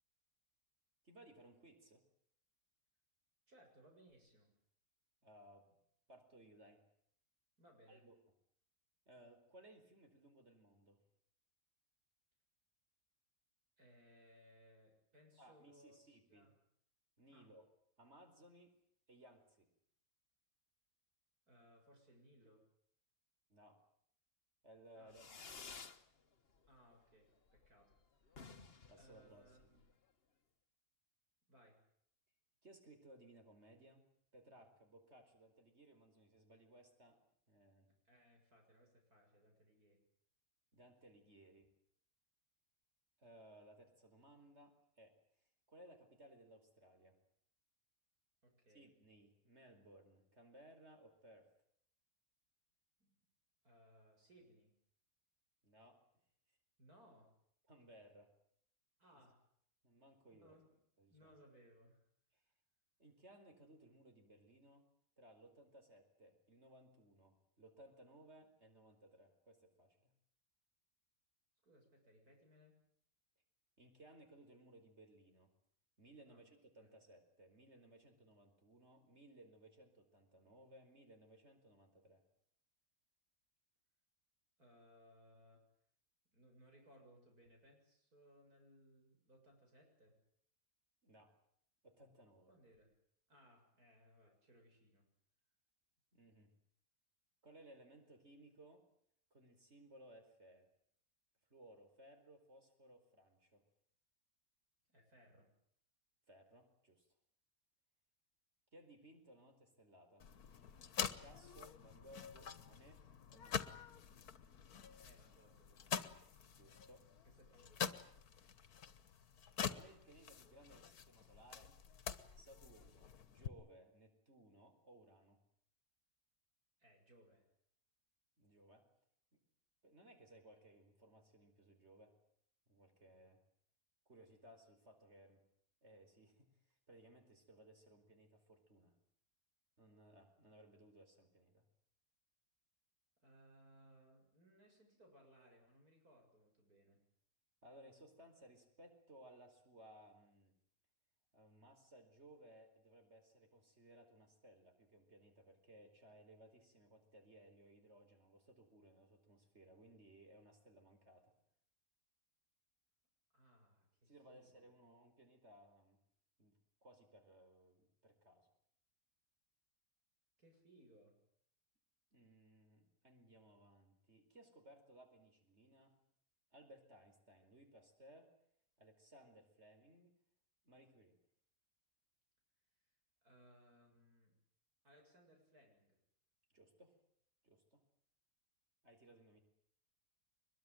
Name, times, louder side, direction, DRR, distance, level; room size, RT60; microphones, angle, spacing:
voice 1, 1.0-2.0 5.2-5.8 6.1-6.8 7.9-8.2 9.1-11.0 15.4-16.5 17.2-17.6 18.0-18.7 19.1-19.7 23.5-23.8 24.6-25.7 28.9-29.7 32.6-34.0 34.3-37.2 37.5-37.9 40.7-41.7 43.2-47.2 48.7-51.5 55.6-56.0 56.5-56.6 57.7-58.3 59.1-59.2 59.8-60.6 61.0-61.4 62.3-62.4 63.0-64.8 65.2-70.1 73.8-75.5 76.0-82.2 91.0-91.3 91.8-92.5 96.1-96.5 97.4-98.8 99.3-100.7 101.5-103.6 106.3-107.1 108.7-110.3 111.1-113.0 113.3-113.7 116.5-117.0 119.6-121.8 122.3-125.4 128.4-128.9 129.3-129.4 129.8-132.2 132.7-133.4 134.0-135.4 135.8-139.0 139.8-141.7 147.6-150.5 151.3-161.3 164.1-166.0 166.4-168.5 172.1-175.9 176.5-178.3 178.8-180.2 180.6-181.2 186.5-187.0 187.4-187.8 188.8-189.4, right 1 dB, 45° right, 6 dB, 5.1 m, -63 dB
voice 2, 3.5-4.6 7.6-8.0 13.8-16.0 16.3-16.5 17.3-17.5 21.5-22.7 25.0-25.2 26.7-28.0 28.3-28.5 28.9-29.9 31.5-31.8 37.9-40.1 48.4-48.9 53.0-53.1 53.6-54.7 56.8-57.4 59.0-59.5 60.4-60.8 61.1-62.1 71.6-72.8 76.3-76.4 76.8-77.0 84.6-85.6 86.3-90.2 92.5-92.9 93.3-95.1 104.9-105.5 115.0-116.4 117.2-117.9 126.8-127.5 143.2-147.0 163.3-164.7 170.4-171.2 182.9-183.0 183.2-184.4 184.8-186.0, equal, 90° right, 2 dB, 7.8 m, -66 dB
Fireworks, 25.1-26.0 26.4-26.9 27.2-27.3 27.6-27.7 27.9-28.0 28.3-29.9, left 5 dB, 45° left, 1.5 m, -54 dB
sound 1, 110.2-123.5, left 7 dB, 85° left, 1.7 m, -46 dB
23.5 x 21.5 x 9.2 m, 0.68 s
omnidirectional pair, 1.5 m